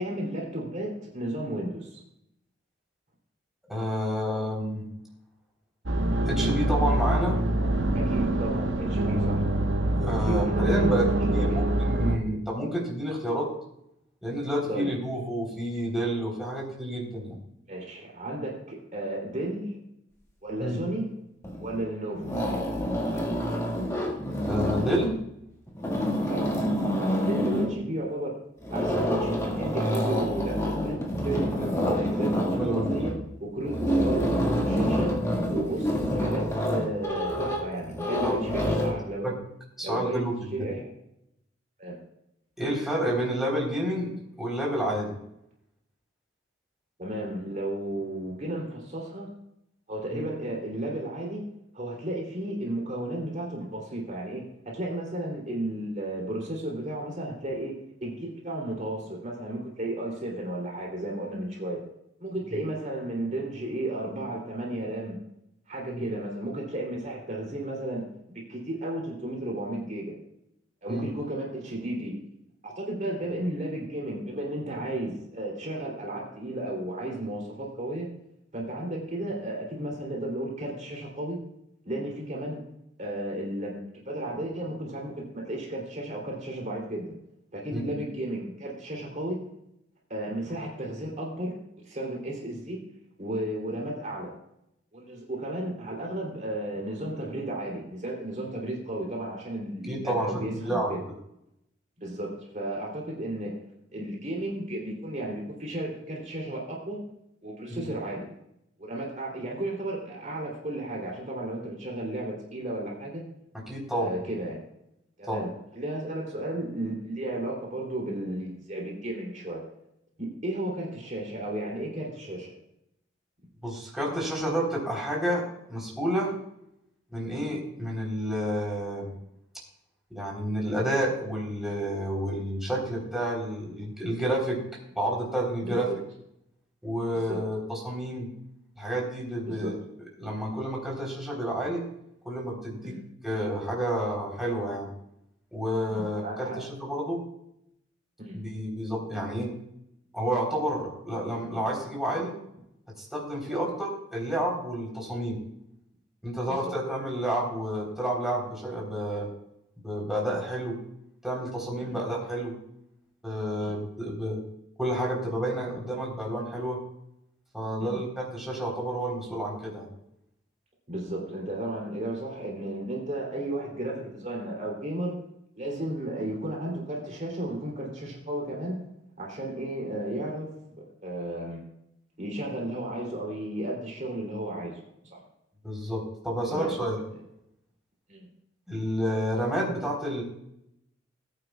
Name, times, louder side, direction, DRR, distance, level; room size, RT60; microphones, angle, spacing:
voice 1, 0.0-2.0 7.9-9.4 10.2-11.0 11.3-11.6 14.7-14.9 17.7-19.8 20.4-21.1 21.6-22.3 26.3-26.5 27.0-28.4 28.7-33.1 33.4-35.2 35.5-39.3 39.8-40.2 40.5-40.9 41.8-42.0 47.0-49.3 49.9-51.5 51.7-57.7 58.0-61.8 62.2-65.2 65.7-70.1 70.8-72.1 72.6-78.1 78.5-81.4 81.8-82.6 83.0-87.1 87.5-89.4 90.1-91.6 91.8-92.8 93.2-94.3 94.9-101.0 102.0-103.6 103.9-107.0 107.4-108.3 108.8-113.2 113.9-114.6 115.2-119.6 120.2-122.5 135.6-136.0 137.3-137.4 139.5-139.8 142.8-143.0 145.9-146.6 148.2-148.4 153.5-153.7 156.5-156.6 161.8-162.0 163.6-163.7 167.8-168.0 170.9-175.2 175.6-178.8 179.2-180.5 181.0-181.6 182.2-184.8 185.1-185.2 186.5-186.8 188.1-188.3, right 1 dB, 40° right, -2 dB, 3.1 m, -33 dB
voice 2, 3.7-4.9 6.2-7.4 10.0-11.0 11.3-13.5 14.2-17.4 20.6-20.8 24.4-25.2 32.5-32.9 38.2-38.4 39.2-39.3 39.8-40.3 42.6-45.2 50.1-50.2 62.5-62.6 65.9-66.0 70.9-71.1 87.7-87.8 99.8-100.3 100.6-101.0 107.7-107.8 113.5-114.1 115.3-115.4 123.6-126.3 127.1-129.1 130.1-134.6 134.9-135.9 136.8-138.3 138.8-139.7 140.2-141.8 142.3-144.9 145.5-147.2 148.3-149.5 150.1-152.3 153.0-155.4 156.2-159.3 159.8-160.8 161.2-162.6 163.2-164.4 164.8-166.8 167.5-169.9 185.6-187.0 188.7-190.2, equal, ahead, -4 dB, 3.7 m, -30 dB
sound 1, 5.9-12.2, right 1 dB, 70° right, 1.2 m, -25 dB
sound 2, 21.4-21.9 22.2-25.2 25.7-27.8 28.6-38.9, equal, 15° left, 2.0 m, -27 dB
20.0 x 9.2 x 2.4 m, 0.79 s
head